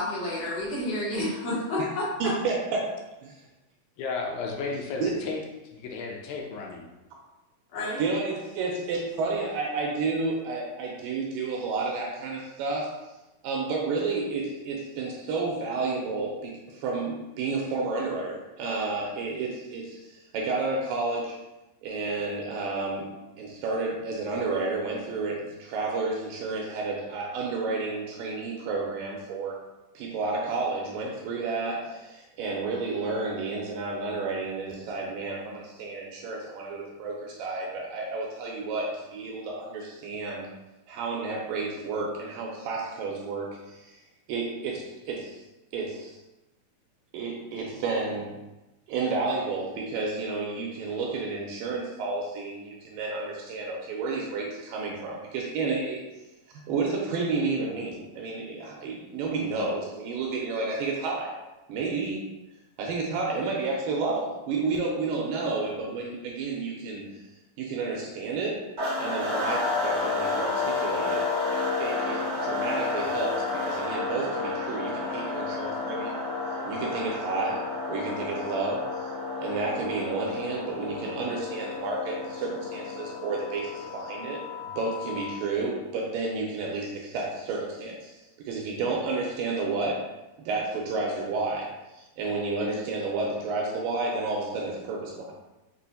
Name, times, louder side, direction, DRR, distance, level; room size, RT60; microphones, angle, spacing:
voice 1, 0.0-2.3 7.7-8.0, left 1 dB, 65° left, -9 dB, 2.6 m, -30 dB
voice 2, 2.2-2.8 5.0-5.1 8.0-12.8 13.4-16.3 16.8-19.8 20.3-21.2 21.8-23.0 23.4-25.4 25.7-29.5 30.1-31.8 32.4-36.4 36.7-37.1 37.4-38.8 39.1-39.4 40.0-40.4 40.9-43.5 44.3-44.8 45.1-45.2 45.7-45.9 47.1-48.3 48.9-52.5 53.0-54.5 54.7-56.0 56.7-61.3 61.7-62.2 62.8-67.0 67.7-68.5 69.0-71.2 71.8-72.2 72.5-73.3 73.7-76.1 76.7-77.6 77.9-78.8 79.4-82.1 82.4-83.6 83.9-84.4 84.8-86.9 87.1-87.9 88.5-90.0 90.5-91.6 92.2-95.0, right 3 dB, 80° right, -1 dB, 2.2 m, -30 dB
voice 3, 4.0-5.4 5.7-6.9, left 4 dB, 80° left, 0 dB, 2.3 m, -33 dB
sound 1, 68.8-85.5, left 3 dB, 50° right, 1.1 m, -31 dB
6.1 x 2.5 x 2.7 m, 1.0 s
omnidirectional pair, 4.3 m